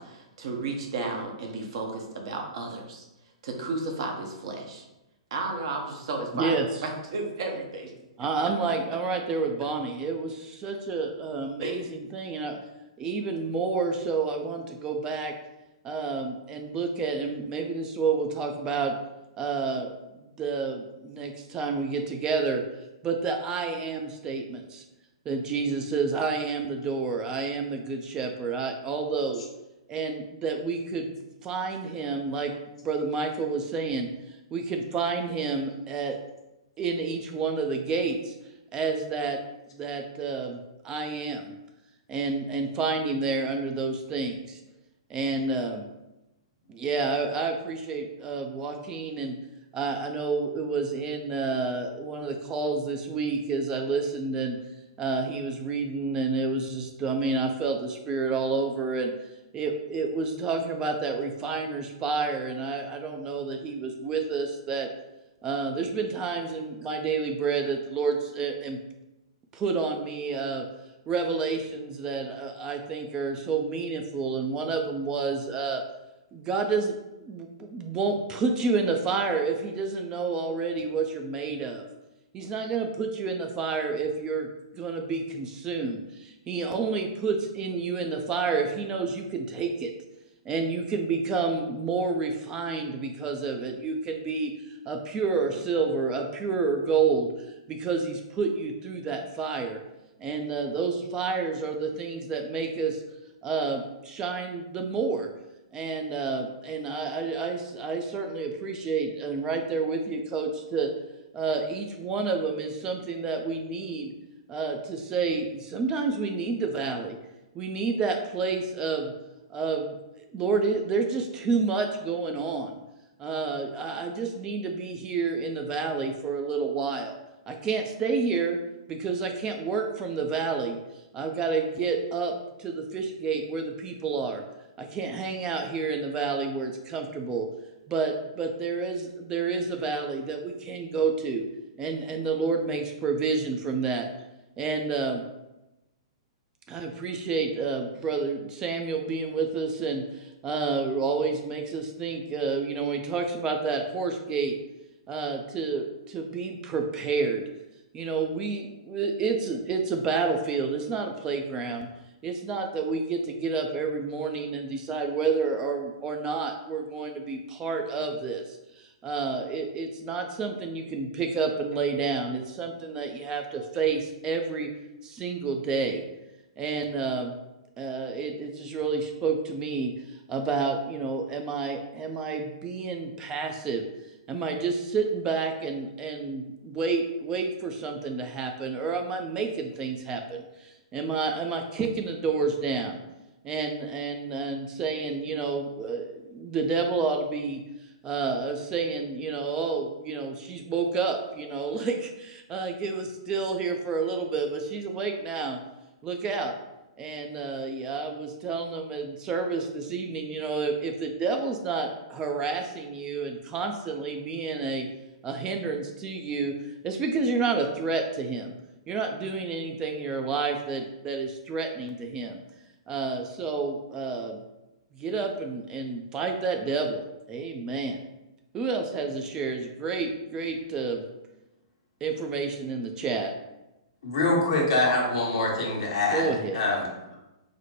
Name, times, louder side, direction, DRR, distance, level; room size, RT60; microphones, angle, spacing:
voice 1, 0.0-3.1 3.4-4.8 5.3-7.9 11.6-11.9, right 3 dB, 60° right, 2 dB, 0.7 m, -33 dB
voice 2, 6.3-6.7 8.2-12.6 13.0-15.3 15.8-18.9 19.4-22.6 23.0-24.8 25.3-29.5 29.9-31.1 31.4-32.5 32.8-36.1 36.8-38.3 38.7-39.4 39.7-40.6 40.8-41.5 42.1-44.6 45.1-45.8 46.7-49.4 49.7-54.6 55.0-59.1 59.5-64.9 65.4-68.8 69.5-70.7 71.1-75.8 76.3-81.8 82.3-84.5 84.7-89.9 90.5-99.8 100.2-103.0 103.4-105.3 105.7-110.9 111.3-114.1 114.5-117.2 117.5-119.1 119.5-120.0 120.3-122.8 123.2-127.1 127.5-128.6 128.9-130.8 131.1-132.3 132.6-134.4 134.8-137.5 137.9-141.5 141.8-144.1 144.6-145.2 146.7-154.5 155.1-157.4 157.9-161.9 162.2-174.7 175.0-176.0 176.6-177.3 177.8-183.8 184.3-193.0 193.4-197.6 198.0-205.6 206.0-206.6 207.0-214.9 215.2-216.6 216.8-218.6 218.9-222.4 222.9-224.4 224.9-228.0 228.5-231.1 232.0-233.3 236.1-236.6, right 4 dB, 25° right, 4 dB, 0.4 m, -29 dB
voice 3, 234.0-236.9, left 2 dB, 65° left, -1 dB, 0.9 m, -25 dB
4.1 x 2.1 x 3.1 m, 0.97 s
figure-of-eight pair, 115°, 3 cm